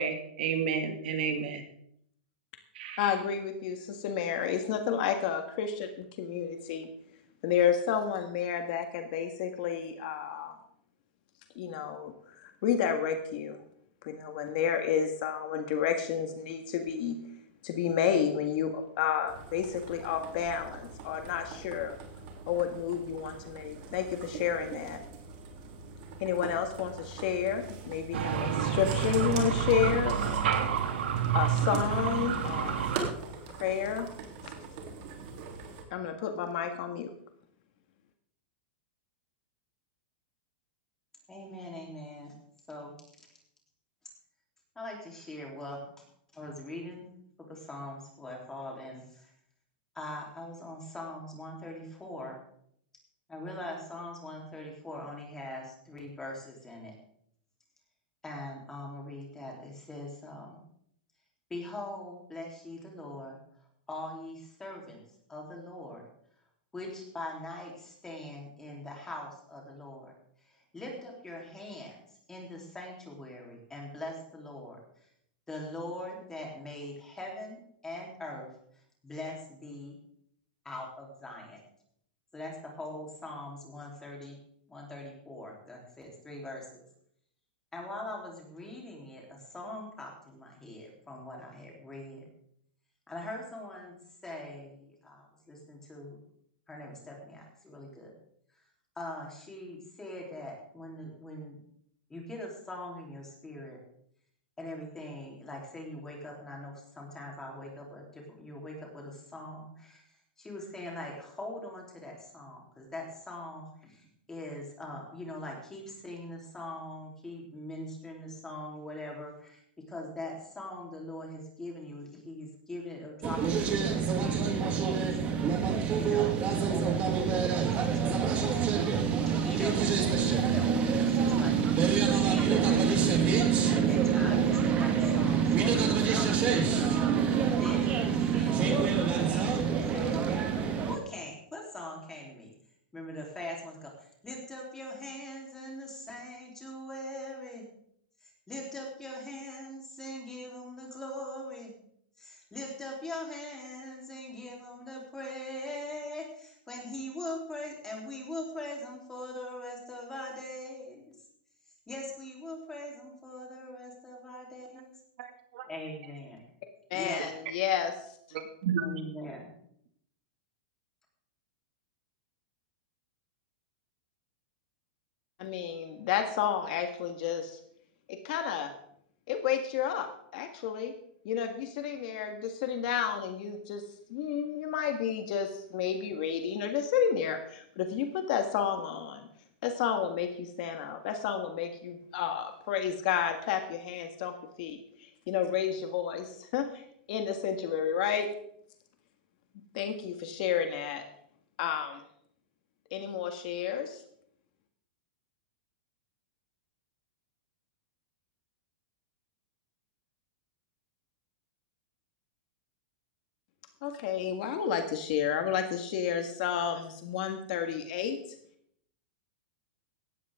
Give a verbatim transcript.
Okay. Amen and amen. I agree with you, Sister Mary. It's nothing like a Christian community when there's someone there that can basically, uh, you know, redirect you. You know, when there is, uh, when directions need to be to be made, when you are basically off balance or not sure of what move you want to make. Thank you for sharing that. Anyone else want to share? Maybe a scripture you want to share? A song? Prayer? I'm going to put my mic on mute. Amen, amen. So, I like to share, well, I was reading the book of Psalms before I called, and uh, I was on Psalms one thirty-four. I realized Psalms one thirty-four only has three verses in it. And I'm going to read that. It says, um, Behold, bless ye the Lord, all ye servants of the Lord, which by night stand in the house of the Lord. Lift up your hands in the sanctuary and bless the Lord. The Lord that made heaven and earth, bless thee out of Zion. So that's the whole Psalms one thirty, one thirty-four. Like I said, it's three verses. And while I was reading it, a song popped in my head from what I had read. And I heard someone say, I was listening to, her name is Stephanie Acts, really good. Uh, she said that when the, when you get a song in your spirit and everything, like say you wake up, and I know sometimes I wake up a different, you wake up with a song. She was saying like, hold on to that song, because that song is, uh, you know, like keep singing the song, keep ministering the song, whatever, because that song the Lord has given you, He's given it a drop of What song came to me? Remember the fast ones go, lift up your hands in the sanctuary. Lift up your hands and give Him the glory. Lift up your hands and give Him the praise. When He will praise, and we will praise Him for the rest of our days. Yes, we will praise Him for the rest of our days. Amen. And yes. Amen. I mean, that song actually just, it kind of, it wakes you up, actually. You know, if you're sitting there, just sitting down, and you just, you, you might be just maybe reading or just sitting there. But if you put that song on, that song will make you stand up. That song will make you uh, praise God, clap your hands, stomp your feet, you know, raise your voice in the sanctuary, right? Thank you for sharing that. Um, any more shares? Okay, well, I would like to share. I would like to share Psalms one thirty-eight.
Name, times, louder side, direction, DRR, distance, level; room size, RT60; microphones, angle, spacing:
voice 1, 0.0-1.6 2.7-3.1 165.2-165.7 168.6-168.8, right 7 dB, 65° right, 6 dB, 2.1 m, -31 dB
voice 2, 3.0-6.9 7.4-10.6 11.6-13.6 14.0-17.2 17.6-21.9 22.5-25.0 26.2-30.5 31.3-32.9 33.5-34.1 34.4-34.5 35.9-37.1 166.9-167.9 175.4-177.6 178.1-178.7 179.3-180.9 181.3-183.8 184.1-189.3 189.6-196.8 197.1-198.3 199.7-201.0 201.6-202.0 202.9-204.0 213.8-218.2, left 8 dB, 50° left, 6 dB, 1.7 m, -31 dB
sound 1, 19.3-35.8, right 5 dB, 50° right, 3.2 m, -43 dB
sound 2, 28.1-33.1, right 8 dB, 85° right, 1.9 m, -29 dB
voice 3, 41.3-42.3 42.7-43.3 44.8-46.1 46.3-47.1 47.4-49.3 49.9-52.4 53.3-56.9 58.2-60.6 61.5-63.4 63.9-65.0 65.3-66.0 66.7-70.1 70.4-72.0 72.3-75.1 75.5-78.5 78.7-80.0 80.6-81.6 82.3-84.4 84.7-86.8 87.7-92.3 93.1-96.2 96.7-98.1 99.0-101.6 102.1-103.8 104.6-119.6 119.9-125.3 125.7-128.3 129.4-142.5 142.9-147.7 148.2-151.7 152.2-161.2 161.9-164.9 165.7-166.4 166.9-167.4 168.7-169.5, left 1 dB, 10° left, -1 dB, 3.5 m, -42 dB
sound 3, 123.2-141.0, right 7 dB, 25° right, 1.9 m, -26 dB
17.5 x 13.0 x 3.7 m, 0.68 s
supercardioid pair, 155°, 6 cm